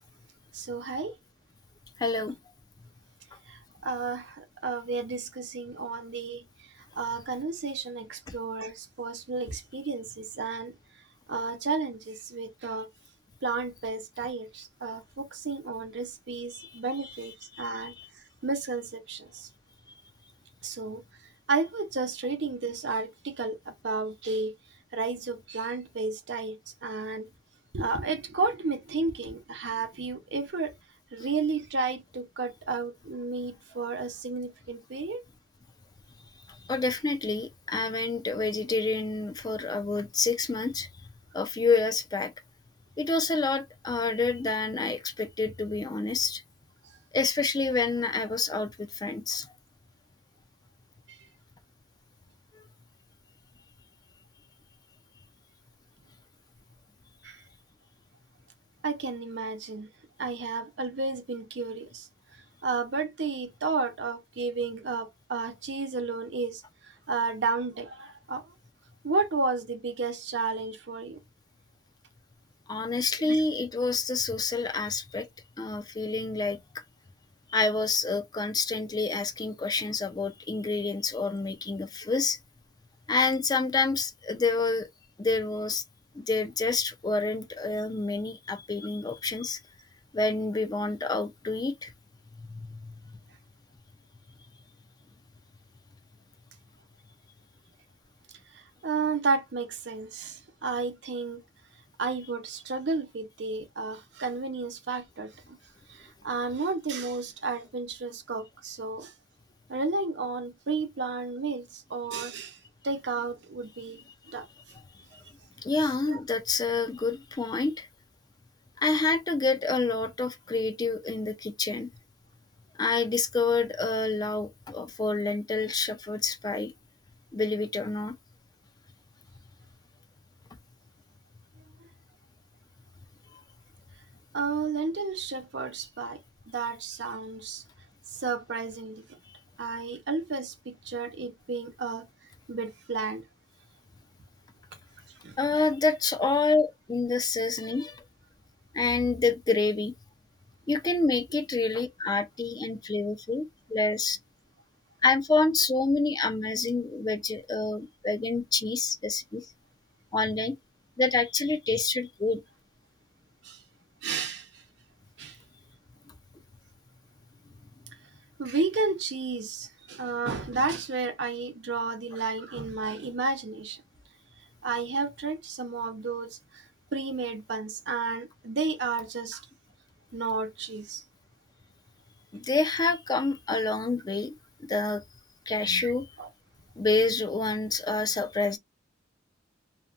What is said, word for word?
So, hi, Hello. uh, uh, we are discussing on the uh, conversation explores personal experiences and uh, challenges with uh, plant-based diets, uh, focusing on recipes, benefits, and misconceptions. So, I was just reading this article about the rise of plant based diets, and uh, it got me thinking, have you ever really tried to cut out meat for a significant period? Oh, definitely. I went vegetarian for about six months a few years back. It was a lot harder than I expected, to be honest, especially when I was out with friends. I can imagine. I have always been curious. Uh, but the thought of giving up uh, cheese alone is uh, daunting. Uh, what was the biggest challenge for you? Honestly, it was the social aspect, uh, feeling like I was uh, constantly asking questions about ingredients or making a fuss, and sometimes there was there was there just weren't uh, many appealing options when we want out to eat. Uh, that makes sense. I think I would struggle with the uh, convenience factor. too. I'm not the most adventurous cook, so relying on pre planned meals or takeout would be tough. Yeah, that's a good point. I had to get a lot of creative in the kitchen. I discovered a love for lentil shepherd's pie, believe it or not. Uh, lentil shepherd's pie. That sounds surprisingly good. I always pictured it being a bit bland. Uh, that's all in the seasoning and the gravy. You can make it really hearty and flavorful. Plus, I found so many amazing veg- uh, vegan cheese recipes online that actually tasted good. Vegan cheese. Uh, that's where I draw the line in my imagination. I have tried some of those pre made buns and they are just not cheese. They have come a long way. The cashew based ones are surprising.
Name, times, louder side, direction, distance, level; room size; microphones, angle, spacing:
voice 1, 0.5-1.1 3.5-6.4 7.0-10.8 11.3-12.9 13.4-17.9 18.4-19.5 20.6-21.0 21.5-24.5 24.9-27.3 27.7-30.7 31.1-35.2 51.1-51.2 57.2-57.4 58.8-59.9 60.2-62.1 62.6-68.5 69.0-71.2 73.3-73.4 98.5-101.4 102.0-105.3 105.9-109.1 109.7-112.6 112.8-114.0 114.3-114.5 115.1-115.2 116.0-116.2 134.3-136.2 136.5-137.6 138.1-139.0 139.6-142.1 142.5-143.2 145.2-145.4 163.4-163.6 164.0-164.6 165.2-165.4 168.4-173.8 174.6-176.6 176.9-179.4 180.1-181.0 185.7-185.9 186.2-186.3, right 4 dB, 70° right, 0.7 m, -32 dB
voice 2, 2.0-2.3 16.5-16.8 17.5-18.1 36.7-40.9 41.3-42.3 43.0-46.4 47.1-49.5 52.5-52.6 72.7-75.3 75.6-76.6 77.5-82.4 83.1-84.9 85.2-85.8 86.2-89.6 90.1-91.9 115.6-117.9 118.8-121.9 122.8-126.7 127.3-128.1 145.4-148.0 148.7-149.9 150.7-154.2 155.0-159.5 160.1-160.6 161.0-162.4 182.3-184.3 184.7-185.0 185.5-186.1 186.8-188.6, left 3 dB, 20° left, 0.4 m, -28 dB
2.8 x 2.1 x 2.4 m
head